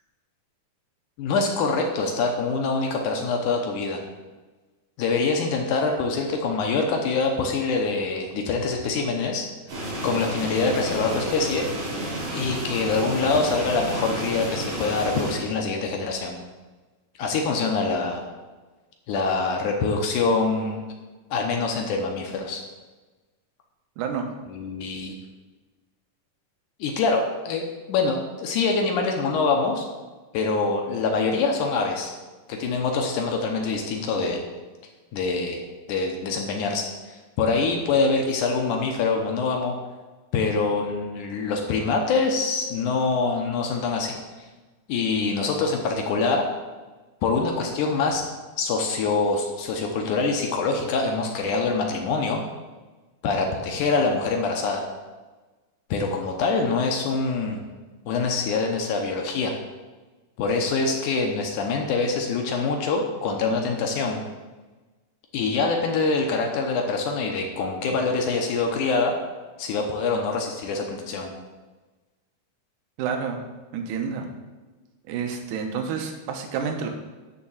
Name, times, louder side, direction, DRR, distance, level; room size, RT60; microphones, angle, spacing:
voice 1, 1.2-4.0 5.0-9.4 10.0-11.7 12.3-16.4 17.2-18.2 19.1-20.8 21.3-22.6 24.5-25.1 26.8-29.9 30.3-32.1 32.5-34.4 35.1-35.6 35.9-39.7 40.3-44.2 44.9-46.5 47.2-48.2 48.6-52.4 53.2-54.9 55.9-57.6 58.1-59.5 60.4-64.2 65.3-69.2 69.6-71.3, left 4 dB, 75° left, 2 dB, 1.9 m, -25 dB
sound 1, 9.7-15.4, right 1 dB, 85° right, 5.7 m, -31 dB
voice 2, 24.0-24.3 73.0-73.4 73.7-74.3 75.1-76.9, right 6 dB, 70° right, 4 dB, 2.0 m, -29 dB
11.0 x 3.8 x 7.2 m, 1.2 s
omnidirectional pair, 4.6 m